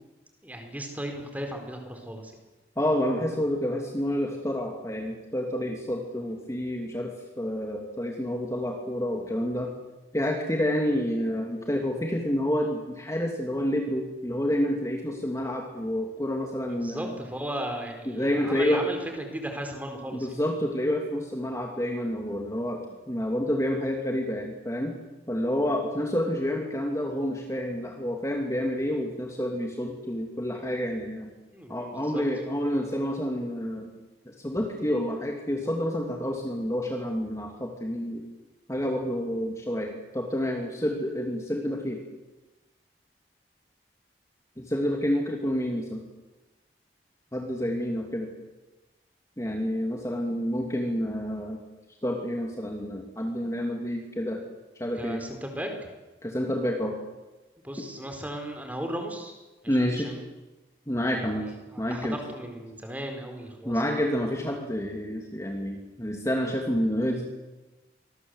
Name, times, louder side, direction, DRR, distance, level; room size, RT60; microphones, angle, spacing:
voice 1, 0.4-2.4 16.7-20.3 31.5-32.2 34.6-34.7 55.0-55.9 57.6-59.3 59.6-60.2 61.1-64.1, right 1 dB, 10° right, 4 dB, 4.4 m, -36 dB
voice 2, 2.8-9.7 10.1-17.1 18.1-18.8 20.1-22.8 23.1-24.9 25.3-31.3 31.7-33.9 34.4-38.2 38.7-42.0 44.6-46.0 47.3-48.3 49.4-51.6 52.0-54.4 54.8-55.2 56.2-57.0 57.8-57.9 59.7-60.1 60.9-61.4 61.8-62.1 63.6-67.2, equal, 15° left, 1 dB, 2.7 m, -29 dB
25.0 x 21.0 x 8.2 m, 1.1 s
head